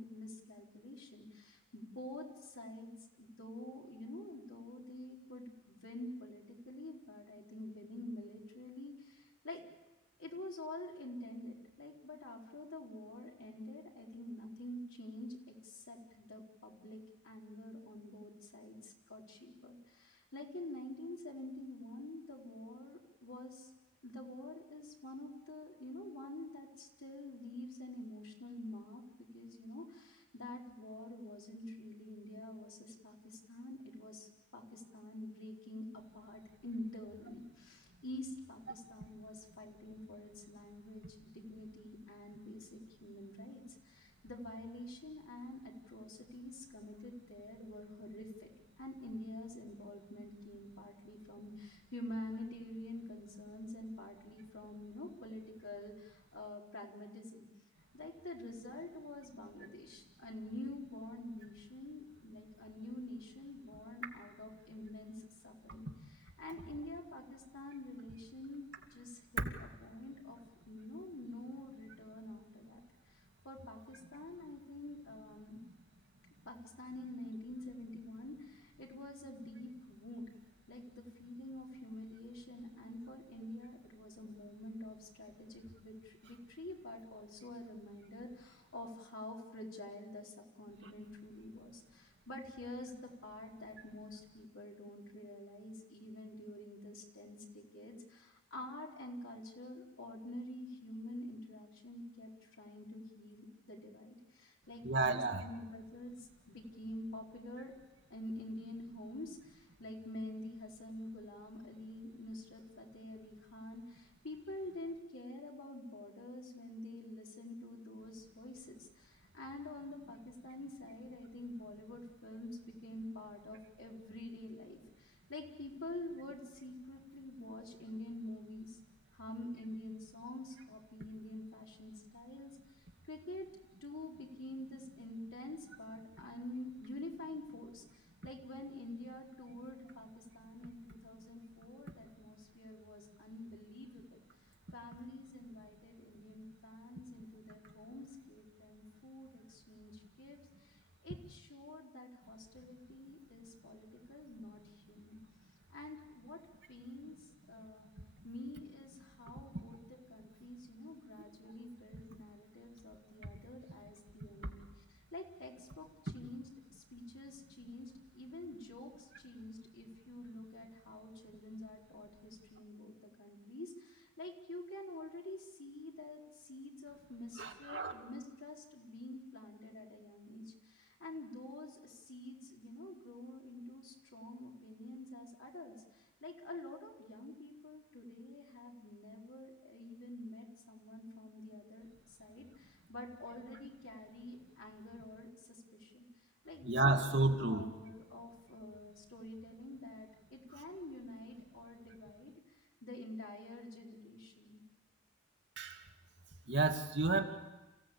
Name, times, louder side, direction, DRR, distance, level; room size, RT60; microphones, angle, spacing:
voice 1, 0.0-9.6 10.2-15.4 15.6-17.0 17.2-23.7 24.0-48.5 48.8-57.5 57.9-68.7 68.9-70.4 70.7-72.8 73.1-75.6 76.4-80.3 80.7-107.7 108.1-128.8 129.1-132.5 133.1-133.5 133.8-144.2 144.7-155.2 155.7-156.4 156.7-157.2 157.5-157.9 158.2-191.9 192.2-196.1 196.4-204.6, left 1 dB, 85° left, 0 dB, 4.2 m, -48 dB
voice 2, 104.8-105.4 177.4-177.9 196.6-197.7 205.6-205.8 206.5-207.2, right 2 dB, 60° right, 3 dB, 2.3 m, -31 dB
28.0 x 16.5 x 8.6 m, 1.1 s
head